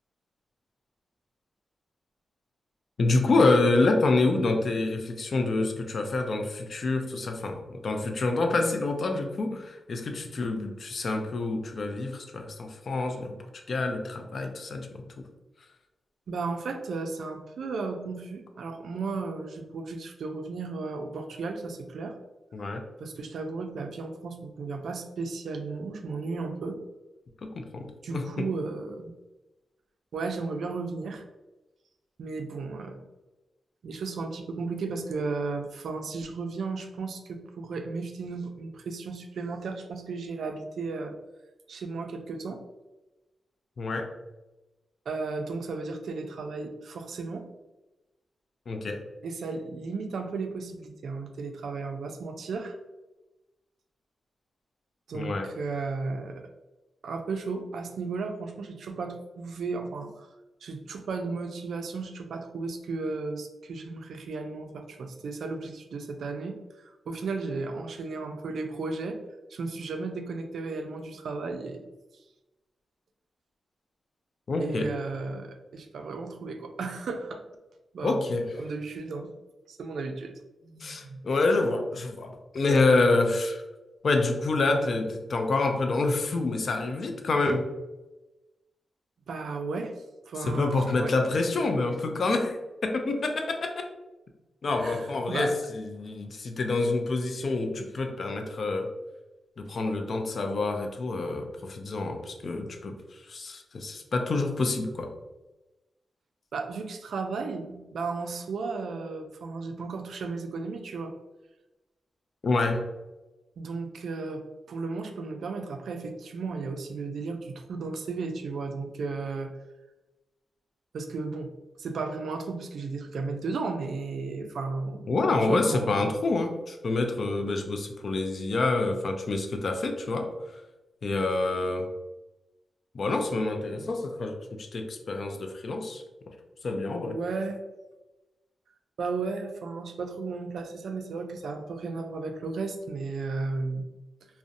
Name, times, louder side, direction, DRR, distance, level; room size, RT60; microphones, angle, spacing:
voice 1, 3.0-13.4 13.7-15.0 22.5-22.8 27.4-28.5 43.8-44.1 48.7-49.0 55.1-55.5 74.5-74.8 78.0-78.5 80.8-83.6 84.0-87.8 90.4-92.6 92.8-93.9 94.6-98.9 99.6-105.1 112.4-112.9 125.1-130.6 131.0-131.9 132.9-136.0 136.6-137.2, left 3 dB, 55° left, 5 dB, 0.3 m, -27 dB
voice 2, 16.3-22.2 23.0-26.8 28.0-29.1 30.1-31.2 32.2-33.0 33.8-41.2 41.7-42.6 45.1-47.4 49.2-52.8 55.1-56.4 57.0-60.3 60.6-69.2 69.5-71.9 74.6-77.4 77.9-78.2 78.6-79.3 79.7-80.3 80.6-81.2 89.3-89.9 90.3-91.1 94.8-95.5 106.5-111.1 113.6-114.4 114.7-119.5 120.9-121.5 121.8-125.1 125.5-126.2 133.7-133.9 137.1-137.6 139.0-143.8, right 4 dB, 80° right, 5 dB, 0.3 m, -34 dB
2.5 x 2.0 x 2.5 m, 1.0 s
wide cardioid pair, 115°, 0 cm